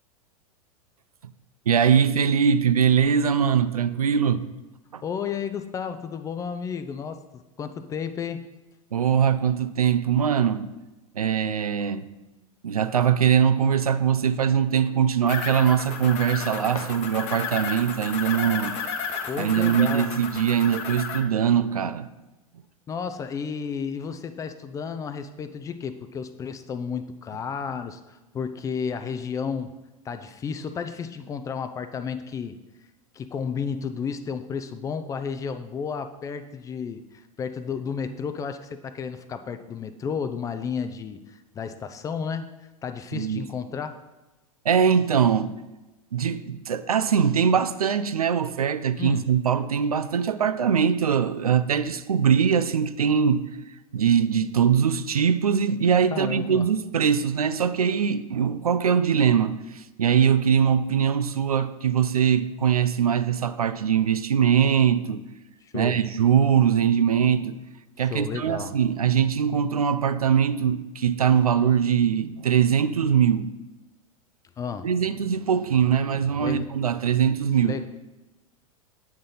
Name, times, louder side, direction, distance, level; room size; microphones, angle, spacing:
voice 1, 1.7-4.5 4.9-5.0 8.9-10.7 11.2-12.1 12.6-18.8 19.4-22.1 43.1-43.5 44.7-45.6 46.1-53.5 53.9-65.2 65.7-67.6 68.0-73.5 74.8-77.8, right 8 dB, 80° right, 0.4 m, -22 dB
voice 2, 5.0-8.5 19.3-20.1 22.9-29.7 30.0-32.6 33.1-42.5 42.8-44.0 48.9-49.3 56.1-56.7 65.6-66.0 68.0-68.7 74.6-74.9 76.4-76.7 77.6-77.9, left 6 dB, 20° left, 0.4 m, -32 dB
sound 1, 15.3-21.2, left 6 dB, 40° left, 0.9 m, -33 dB
sound 2, 16.6-17.7, left 2 dB, 85° left, 0.9 m, -43 dB
8.6 x 3.8 x 5.6 m
figure-of-eight pair, 90°, 19 cm